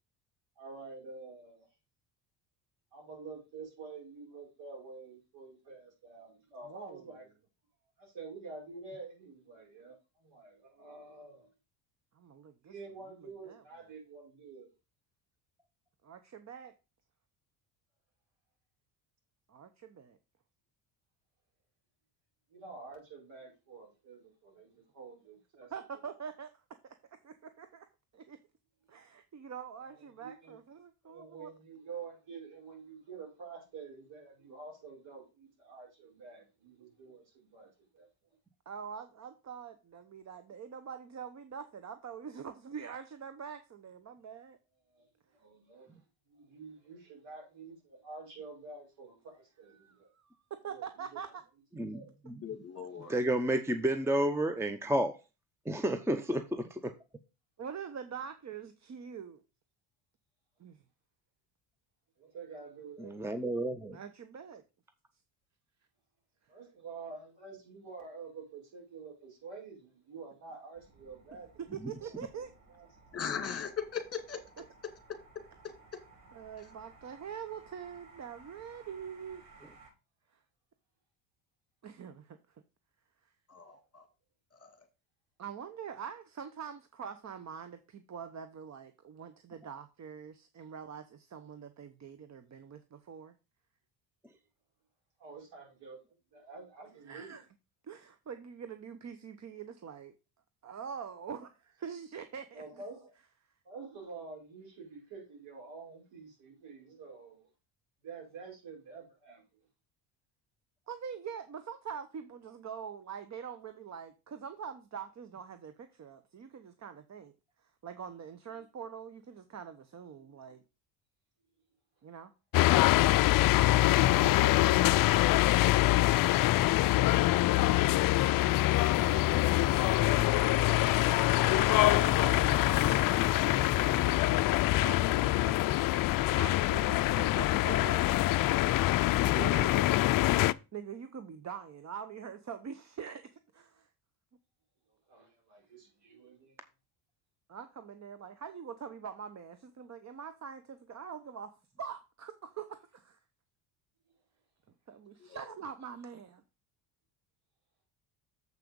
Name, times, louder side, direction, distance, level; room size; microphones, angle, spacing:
voice 1, 0.6-1.7 2.9-7.3 8.0-11.5 12.6-14.7 22.5-25.7 30.0-30.6 31.0-38.1 44.9-45.1 45.3-45.9 46.3-50.1 50.7-50.9 51.1-51.2 51.8-52.1 52.8-53.2 62.2-63.5 66.5-71.5 72.0-72.4 72.8-72.9 95.2-96.0 96.3-97.4 102.5-103.1 103.7-107.5 108.0-109.4 123.9-126.4 127.0-127.9 128.3-130.1 145.1-146.5, right 4 dB, 65° right, 5.6 m, -48 dB
voice 2, 6.7-7.2 12.1-12.7 13.2-13.6 16.0-16.7 19.5-20.2 25.7-26.5 26.8-27.9 28.1-28.4 28.9-31.5 38.7-44.6 49.7-51.4 57.6-59.4 60.6-60.8 63.9-64.6 71.6-72.5 74.6-74.7 76.3-79.7 80.3-80.4 81.8-82.4 85.4-93.3 97.0-97.4 97.9-100.1 100.6-102.6 110.9-117.3 117.6-120.6 122.0-122.3 130.4-135.7 136.3-138.6 139.2-140.1 140.7-143.9 147.5-151.5 151.8-153.2 154.9-156.4, right 7 dB, 35° right, 0.9 m, -44 dB
voice 3, 52.4-53.2 73.1-74.4 83.5-84.0 84.6-84.7, left 7 dB, 30° left, 2.2 m, -38 dB
voice 4, 53.1-55.2 55.7-56.9 63.0-64.0 135.5-135.6, right 1 dB, 5° right, 0.8 m, -31 dB
sound 1, 70.7-79.9, right 3 dB, 80° right, 5.7 m, -58 dB
sound 2, 122.5-140.5, left 17 dB, 45° left, 0.5 m, -25 dB
7.5 x 5.7 x 5.3 m
supercardioid pair, 80°, 49 cm